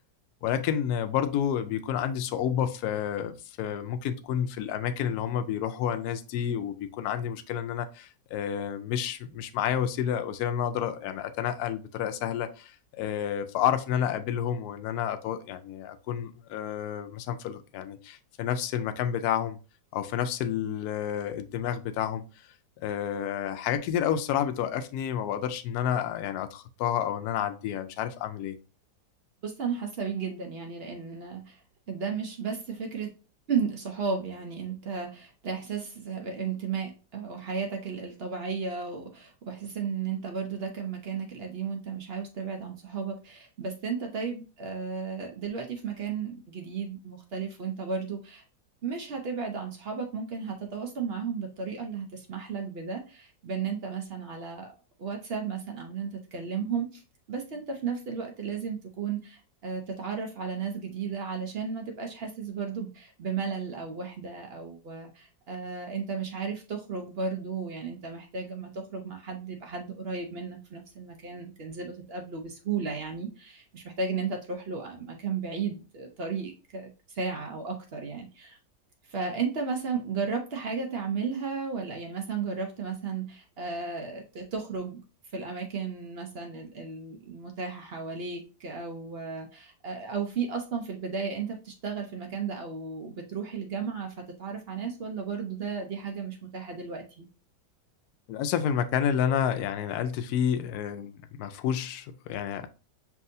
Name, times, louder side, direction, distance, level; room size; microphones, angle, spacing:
voice 1, 0.4-19.6 19.9-22.2 22.8-28.6 98.3-102.7, left 9 dB, 70° left, 1.0 m, -30 dB
voice 2, 29.4-31.6 31.9-33.1 33.5-48.4 48.8-54.7 55.0-57.0 57.3-78.6 79.0-85.0 85.3-97.3, right 5 dB, 80° right, 0.5 m, -34 dB
5.9 x 2.7 x 2.6 m
omnidirectional pair, 1.9 m